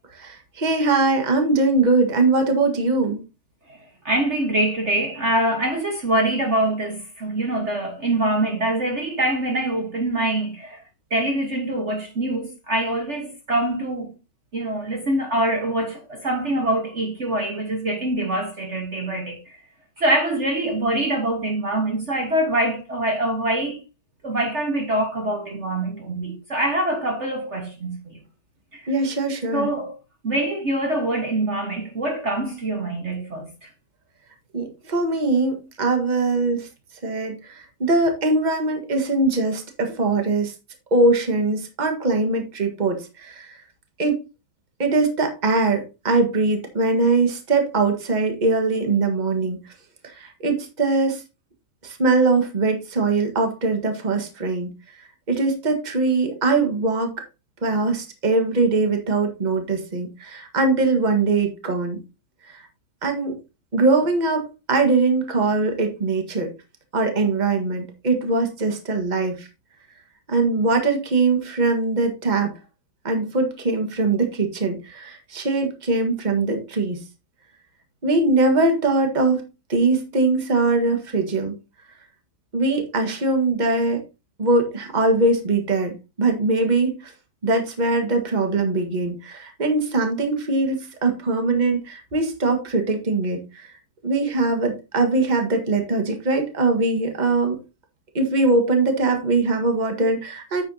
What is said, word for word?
Hey, hi, I'm doing good. And what about you? I'm doing great today. Uh, I was just worried about this, you know, the environment. As every time when I open my television to watch news, I always come to, you know, listen or watch something about A Q I, which is getting devastated day by day. So I was really worried about the environment. So I thought, why, why, uh, why, why can't we talk about the environment only? So I have a couple of questions for you. Yeah, sure, sure. So when you hear the word environment, what comes to your mind at first? Y- For me, I will say the environment isn't just a forest, oceans, or climate reports. It it is the air I breathe when I step outside early in the morning. It's the s- smell of wet soil after the first rain. It is the tree I walk past every day without noticing until one day it gone. And growing up, I didn't call it nature or environment. It was just a life. And water came from the tap, and food came from the kitchen. Shade came from the trees. We never thought of these things are fragile. We assumed they would always be there, but maybe that's where the problem began. When something feels uh, permanent, we stop protecting it. We have a, uh, we have that lethargic, right? Uh, we uh, if we open the tap, we have a water, and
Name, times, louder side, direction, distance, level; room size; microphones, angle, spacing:
voice 1, 0.1-3.2 28.9-29.7 34.5-36.7 37.0-40.5 40.9-43.6 44.0-44.2 44.8-49.7 50.2-51.2 51.8-54.7 55.3-57.1 57.6-62.0 63.0-63.3 63.7-66.5 66.9-69.5 70.3-72.5 73.0-77.0 78.0-79.4 79.7-81.5 82.5-84.0 84.4-86.9 87.4-93.7 94.0-97.6 98.1-100.6, right 3 dB, 25° right, 1.7 m, -21 dB
voice 2, 4.0-10.8 11.1-14.1 14.5-19.6 20.0-23.8 24.2-28.2 28.7-28.9 29.5-29.9 30.2-33.7, right 1 dB, 40° right, 1.6 m, -24 dB
9.6 x 7.8 x 2.8 m
omnidirectional pair, 1.9 m